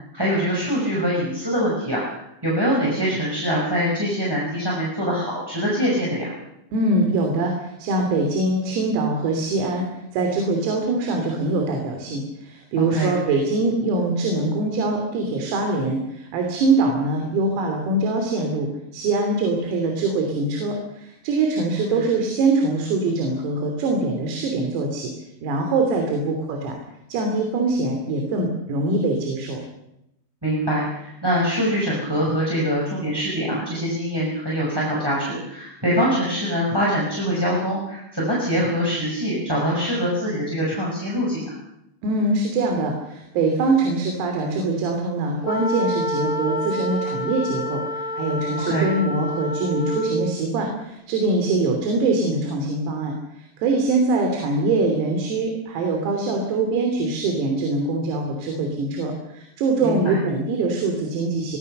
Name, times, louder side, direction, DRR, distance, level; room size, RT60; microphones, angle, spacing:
voice 1, 0.1-6.3 12.8-13.4 21.8-22.0 30.4-41.6 48.6-48.9 59.8-60.2, equal, 5° right, -4 dB, 5.4 m, -24 dB
voice 2, 6.7-25.1 25.4-26.8 27.1-29.6 42.0-61.6, right 2 dB, 85° right, 3 dB, 5.9 m, -23 dB
sound 1, 45.4-50.3, equal, 90° left, 1.1 m, -28 dB
24.5 x 20.5 x 6.8 m, 0.83 s
omnidirectional pair, 5.9 m